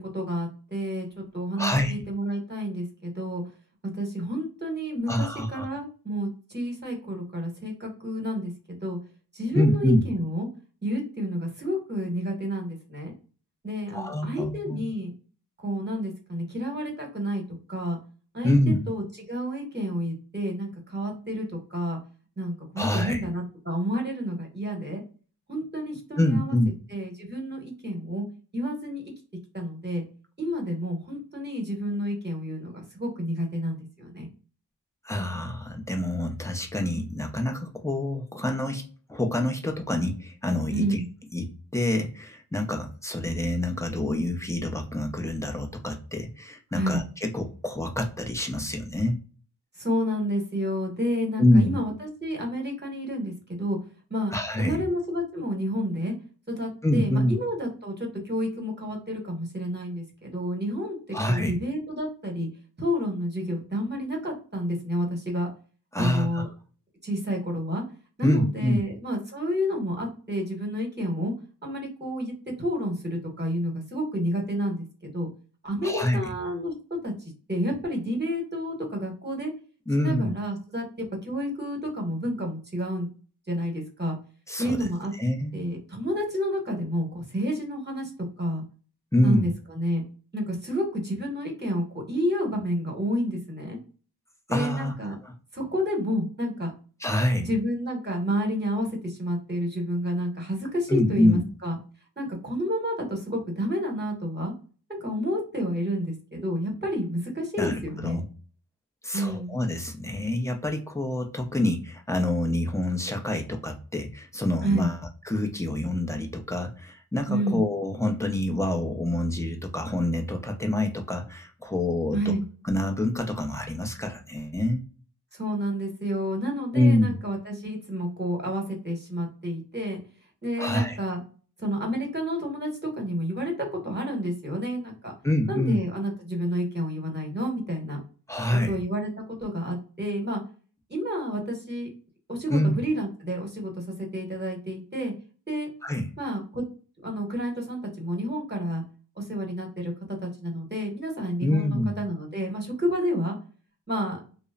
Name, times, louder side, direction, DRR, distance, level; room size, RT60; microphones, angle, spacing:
voice 1, 0.0-3.4 3.8-9.0 9.3-10.5 10.8-13.1 13.6-15.1 15.6-17.4 17.7-18.0 18.3-18.5 18.9-22.0 22.4-25.0 25.5-26.6 26.9-28.2 28.5-29.0 29.5-30.0 30.4-34.3 40.7-41.0 46.7-47.0 49.8-53.8 54.1-56.1 56.5-62.5 62.8-65.5 66.0-66.5 67.0-67.8 68.2-71.3 71.6-75.3 75.6-77.1 77.5-79.5 80.0-83.1 83.5-84.2 84.6-85.1 85.5-88.1 88.4-88.6 89.2-90.0 90.3-93.8 94.5-95.2 95.5-96.7 97.4-101.8 102.2-104.5 105.0-108.2 109.1-109.5 114.6-114.9 117.3-117.6 122.1-122.4 125.3-130.0 130.4-131.2 131.6-135.1 135.5-138.0 138.5-140.4 140.9-141.9 142.3-143.7 144.0-145.1 145.5-145.7 146.2-146.6 147.0-148.8 149.2-149.9 150.2-153.4 153.9-154.2, equal, 25° right, 1 dB, 1.1 m, -30 dB
voice 2, 1.6-1.9 5.1-5.7 9.5-10.1 13.9-14.8 18.4-18.9 22.8-23.2 26.2-26.7 35.0-38.8 39.1-41.0 41.3-47.0 47.3-49.2 51.4-51.8 54.3-54.8 56.8-57.3 61.1-61.5 65.9-66.5 68.2-68.8 75.8-76.2 79.9-80.3 84.5-84.9 85.2-85.5 89.1-89.5 94.5-94.9 95.2-95.3 97.0-97.5 100.9-101.4 107.6-108.2 109.0-115.0 115.3-122.2 122.6-124.8 126.7-127.2 130.6-131.0 135.2-135.8 138.3-138.7 142.5-142.7 145.8-146.1 151.4-152.0, left 1 dB, 5° left, 3 dB, 0.6 m, -26 dB
2.8 x 2.0 x 2.3 m, 0.38 s
wide cardioid pair, 45°, 42 cm